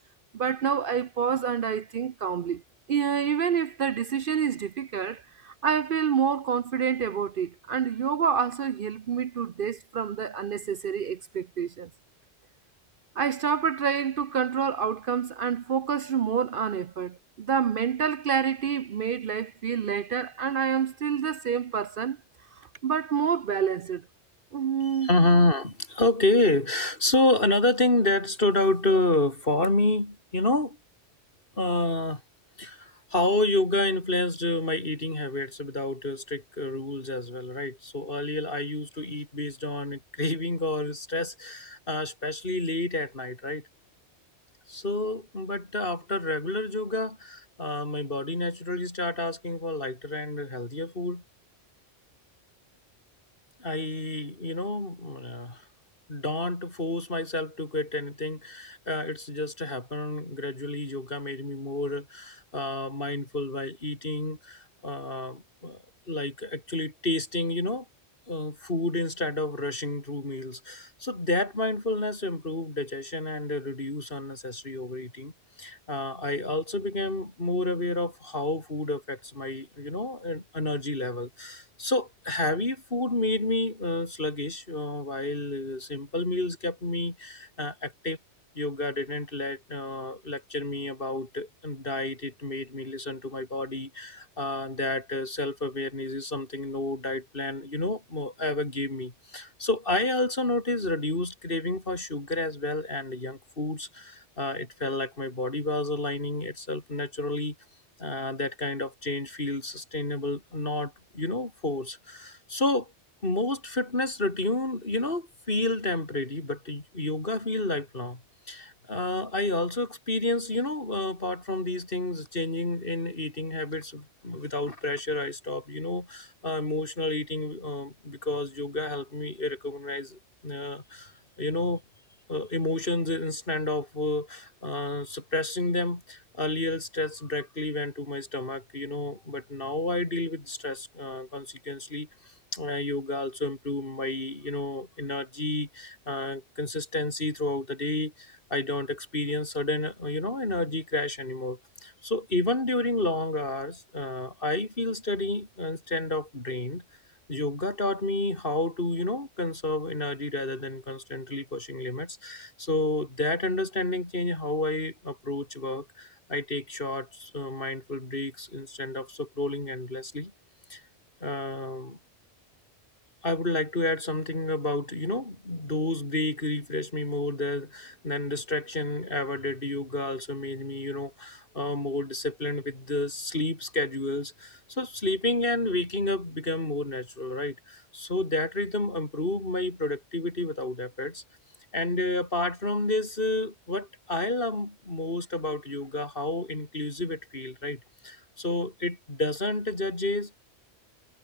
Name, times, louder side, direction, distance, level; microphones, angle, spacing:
voice 1, 0.3-2.6 2.9-11.9 13.2-22.2 22.6-24.0 24.5-25.1, right 7 dB, 55° right, 0.8 m, -27 dB
voice 2, 25.0-30.8 31.6-32.2 32.6-43.6 44.7-51.2 53.6-55.6 56.1-65.8 66.1-67.9 68.3-75.3 75.6-88.2 88.6-107.5 108.0-112.9 113.2-118.2 118.5-131.1 131.4-131.8 132.3-142.1 142.5-156.8 157.3-170.3 170.7-170.8 171.2-172.0 173.2-191.2 191.7-200.3, left 2 dB, 55° left, 4.3 m, -30 dB
omnidirectional pair, 1.1 m